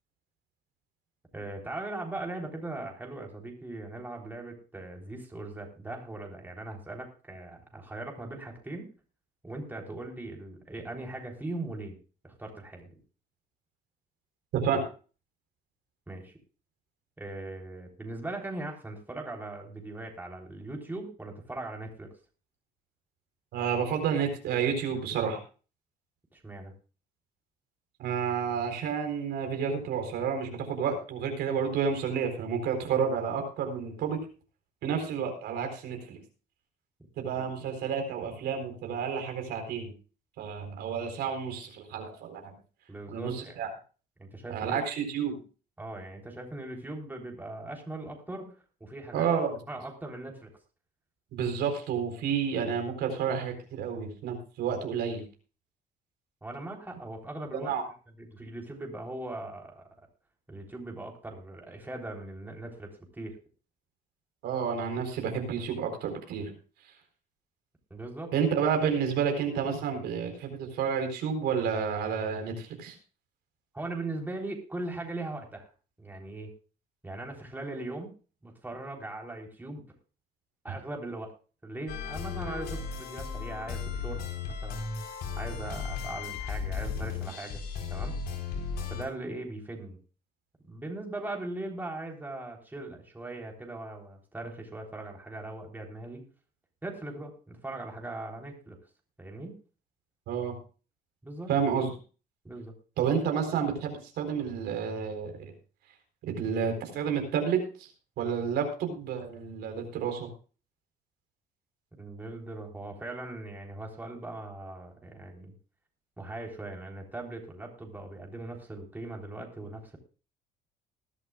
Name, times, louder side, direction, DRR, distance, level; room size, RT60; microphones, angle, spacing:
voice 1, 1.3-8.9 9.4-12.0 12.2-13.0 16.1-16.3 17.2-22.1 26.3-26.7 37.2-37.5 42.9-43.6 44.2-44.8 45.8-48.5 48.8-49.3 49.7-50.5 56.4-57.8 58.2-59.8 60.5-63.4 67.9-68.3 73.7-75.7 76.0-76.5 77.0-78.1 78.4-79.8 80.6-81.3 81.6-84.2 84.5-84.8 85.4-87.6 87.9-88.1 88.9-90.0 90.7-96.2 96.8-98.8 99.2-99.5 101.2-101.5 102.4-102.7 112.0-115.5 116.2-120.0, right 2 dB, 10° right, 1 dB, 3.7 m, -39 dB
voice 2, 14.5-14.8 23.5-25.4 28.0-34.2 34.8-36.2 37.2-39.9 40.4-42.5 43.1-43.7 44.5-45.4 49.1-49.6 51.3-55.2 57.5-57.8 64.4-66.5 68.3-73.0 100.3-100.5 101.5-101.9 103.0-105.5 106.2-107.9 108.2-110.3, right 7 dB, 75° right, 4 dB, 4.1 m, -30 dB
sound 1, 81.9-89.0, left 6 dB, 70° left, 4.0 m, -35 dB
20.5 x 11.5 x 2.4 m, 0.37 s
cardioid pair, 110°, 17 cm